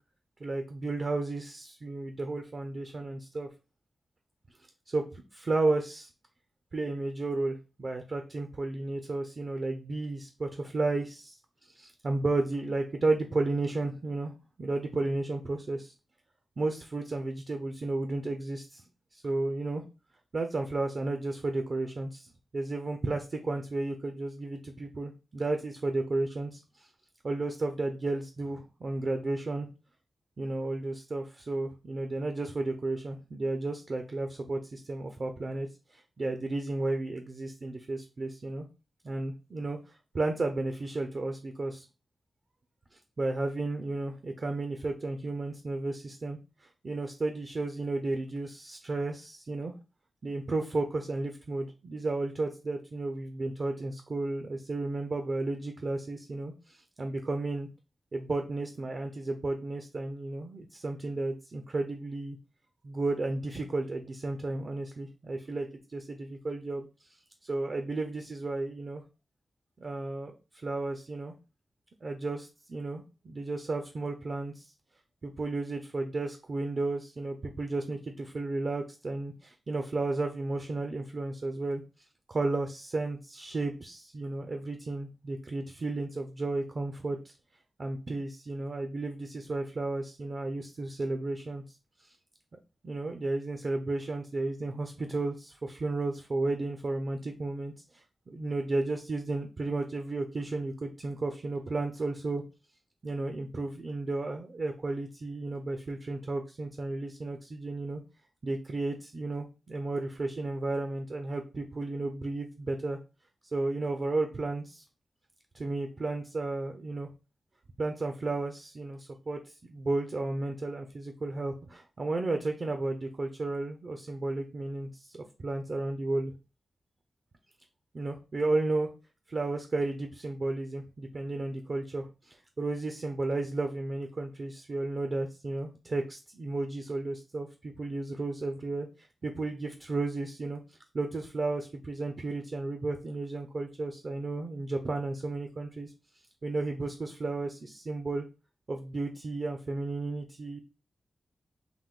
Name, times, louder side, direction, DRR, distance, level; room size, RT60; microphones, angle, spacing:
voice 1, 0.4-3.5 4.9-6.1 6.7-11.4 11.8-14.3 14.6-15.9 16.6-18.8 19.1-19.8 20.3-26.9 27.2-29.7 30.4-38.7 39.0-39.8 40.1-41.9 42.9-49.7 50.2-57.7 58.1-62.4 62.8-66.9 67.4-69.0 69.8-71.3 72.0-74.7 75.2-81.8 82.3-87.3 87.8-91.6 92.0-92.1 92.8-102.4 103.0-108.0 108.4-113.0 113.5-114.8 115.5-117.1 117.8-119.4 119.7-126.3 127.9-128.9 129.3-138.9 139.2-140.6 140.9-145.9 146.4-148.2 148.7-150.6, right 2 dB, 50° right, 5 dB, 0.5 m, -33 dB
3.8 x 2.6 x 3.7 m, 0.31 s
wide cardioid pair, 110°, 0 cm